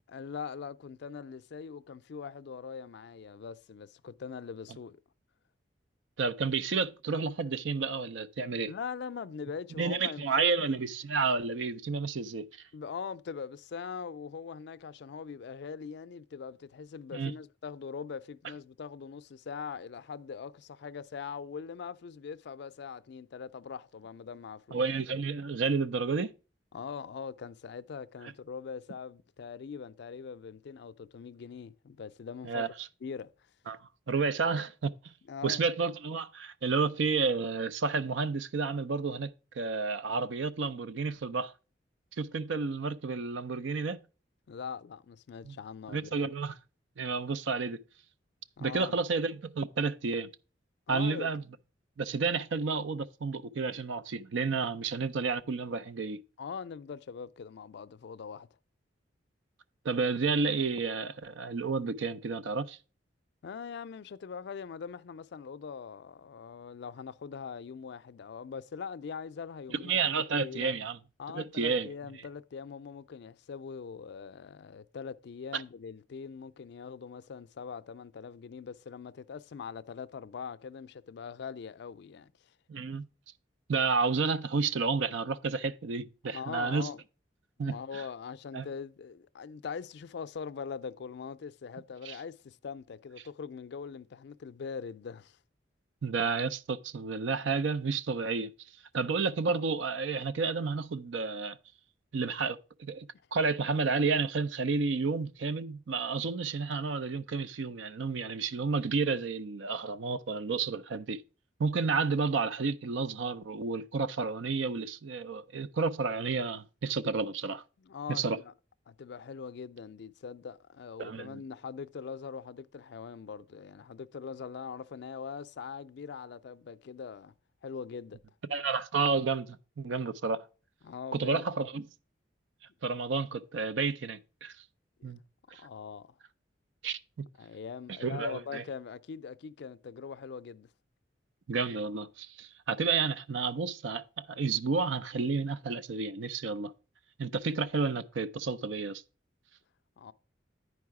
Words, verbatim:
لا لا، كنت انا اللي سايق وكان في واحد ورايا معايا، بس بس كنت انا اللي بسوق. طب كان بيسيبك تروح لحد فين بقى ولا تعمل ايه؟ لا لا، ما بنبعدش، ما ليه هو ليميت معين ولا بالساعة ولا بايه؟ بتبقى ماشية ازاي؟ ب- اه بتبقى بالساعة، وهو هناك عشان هو بيبقى غالي يعني، بتبقى بتتحسب بقى، في ناس بتاخده ربع، في ناس بتاخده نص ساعة، إلى حد أقصى حاجة ساعة، واللي معاه فلوس بيدفع بقى ساعة اتنين تلاتة براحته بقى مادام معاه هو فلوس. ايه غالي غالي للدرجة دي؟ اه اه، كان ساعتها كانت الربع ساعة تقريبا تقريبا بمتين أو تلتمية جنيه، بس ده من فترة يا كبيرة. ربع ساعة. اه وسمعت برضه ان هو اللي هو في آه، صاحب مهندس كده عامل برضه هناك آه، عربيات لامبورجيني في البحر. شفت انت المركب اللامبورجيني ده؟ لا لا، ما سمعتش عنه قبل نفسي كده. اجربها. يبقى نبص عليه ده. ده كده اه خلاص، هي ده بتاخد ثلاث ايام. اه هنبقى ب- بس ده نحتاج بقى اوضه في فندق وكده عشان نقعد فيها، لان مش هنفضل يعني كل يوم رايحين جايين. اه، نفضل شباب كده مع بعض في أوضة واحدة. طب دي هنلاقي آه، الاوض بكام كده ما تعرفش؟ اه يا عم، مش هتبقى غالية ما دام احنا مثلا الأوضة، آه، لو هناخدها يوم واحد أو بس، لا دي عايزة لها يوم ايه يومين يعني؟ تلات ثلاث ايام يا أيام. عم، اه ثلاث تلات ايام أيام، يعني. تلات أيام هما ممكن يحسبوا، آه، تلات أيام بليلتين ممكن ياخدوا مثلا سبعة تمن تلاف جنيه، بس لما تتقسم على تلاتة أربعة كده مش هتبقى غالية أوي يعني. مم. ده عاوزة لها تحويشة العمر، احنا هنروح كذا حتة دي، ده احنا اه هنصرف. اه، ما هو عشان ت... انت عايز تشوف آثار بلدك والمناطق السياحية بتاع بلدك، عايز تستمتع كده، تخرج من جو الامتحانات البارد ده. ده يا اسطى اقسم بالله حاجة مش طبيعية. طب بقول لك إيه برضو، آه، احنا كده ادم هناخد آه، اللي بح... قلعة محمد علي يعني وخالد خليلي يوم كامل. ما اظنش ان احنا هنقعد اليوم كامل فيهم يعني، انهم يعني مش اللي هم كبيرة زي الاهرامات ولا الاقصر والحاجات دي. ممكن نعدي برضو على حديقة الازهر والقرى الفرعونية والقرى الفرعونية، نفسي اجربها بصراحة. اه، نفسي اروح. هتبقى هتبقى حلوة جدا دي، تصدق؟ آه، وكمان حديقة الأزهر وحديقة الحيوان برضه، يعني حديقة الأزهر اللي أنا أعرفها إن هي واسعة كبيرة على تبة كده، حلوة جدا. انا رحتها جامدة جامدة بصراحة. اه كنت بروحها وبيبقى. في رمضان. في رمضان كنت بايت هناك. اه، أيام لا والله، كان أكيد أكيد كانت تجربة حلوة جدا. جامدة والله. هتبقى يعني احنا بص ع- اسبوع هنخليه من احلى الاسابيع، نفسي والله. انت فكرة حلوة انك اتصلت بيا يا اسطى. اه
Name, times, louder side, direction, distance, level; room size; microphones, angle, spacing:
voice 1, 0.1-5.0 8.7-10.5 12.7-24.8 26.7-32.7 33.0-33.3 35.3-35.7 44.5-46.3 48.6-49.0 50.9-51.3 56.4-58.5 63.4-70.8 71.2-82.3 86.2-87.0 87.6-95.4 117.8-118.5 118.9-127.3 127.6-128.2 130.8-131.5 135.0-135.1 135.6-136.1 137.4-140.7 150.0-150.1, left 6 dB, 65° left, 0.4 m, -42 dB
voice 2, 6.2-8.7 9.8-12.5 17.1-17.3 24.7-26.3 32.4-32.7 33.7-33.8 34.1-35.1 35.4-41.5 42.2-44.0 45.4-45.5 45.9-46.5 47.0-47.8 48.6-50.3 50.9-51.4 52.0-56.2 59.8-62.8 69.8-71.0 71.3-71.9 75.5-75.6 82.7-83.0 83.7-86.9 87.6-88.0 88.5-88.7 92.0-92.2 96.0-98.5 98.9-101.6 102.1-103.1 103.3-111.2 111.6-117.6 118.1-118.4 121.0-121.4 128.5-130.4 131.1-131.9 132.8-134.5 135.0-135.2 135.5-135.6 136.8-137.0 138.0-138.6 141.5-146.7 147.2-149.0, right 4 dB, 90° right, 0.5 m, -31 dB
9.9 x 4.7 x 4.7 m
head